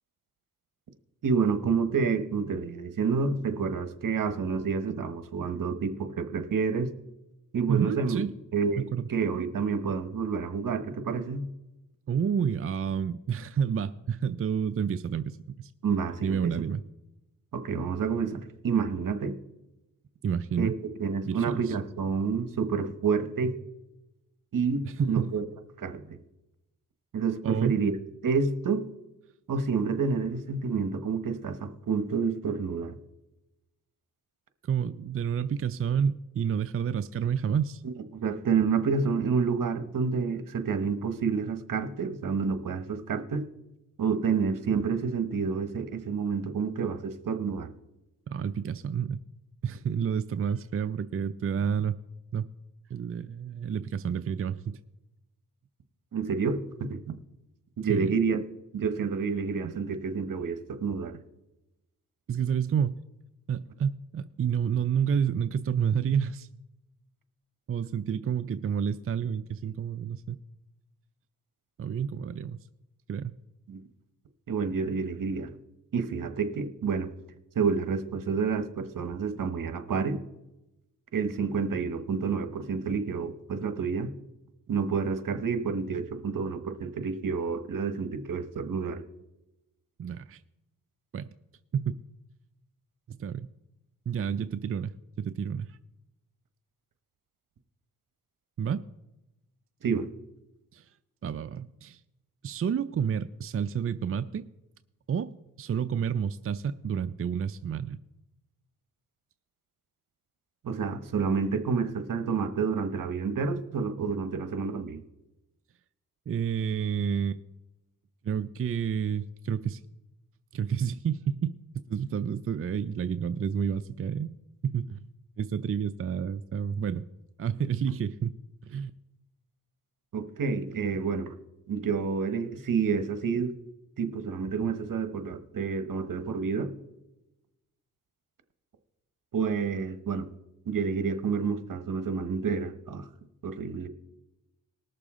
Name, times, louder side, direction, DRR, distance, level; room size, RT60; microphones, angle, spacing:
voice 1, 1.2-6.9 7.5-8.2 8.5-11.5 15.8-16.7 17.5-19.4 20.6-20.7 21.0-23.6 24.5-25.4 25.8-26.2 27.1-27.9 28.2-28.9 29.5-33.0 38.1-43.5 44.0-47.7 56.1-57.2 57.8-58.4 58.7-61.2 73.7-73.8 74.5-75.5 75.9-77.1 77.5-80.2 81.1-84.1 84.7-89.0 99.8-100.1 110.6-115.0 130.1-131.3 131.7-133.5 134.0-136.7 139.3-140.3 140.7-143.1 143.4-143.9, right 5 dB, 65° right, 10 dB, 1.1 m, -29 dB
voice 2, 7.7-8.3 8.8-9.0 12.1-15.7 16.2-16.8 20.2-20.8 21.3-21.8 24.8-25.3 27.4-27.8 34.6-37.8 48.3-49.2 49.6-52.0 52.3-52.5 52.9-54.8 57.9-58.1 62.3-63.0 63.5-66.5 67.7-70.4 71.8-72.6 73.1-73.4 90.0-90.4 91.1-91.3 91.7-91.9 93.1-93.5 94.1-95.8 98.6-98.8 100.7-100.9 101.2-102.0 102.4-104.4 105.1-108.0 116.3-117.4 118.2-119.8 120.5-124.3 124.6-125.1 125.4-127.0 127.4-128.4 128.6-128.9, right 7 dB, 40° right, 11 dB, 0.5 m, -29 dB
20.0 x 6.7 x 3.7 m, 0.95 s
cardioid pair, 60°, 35 cm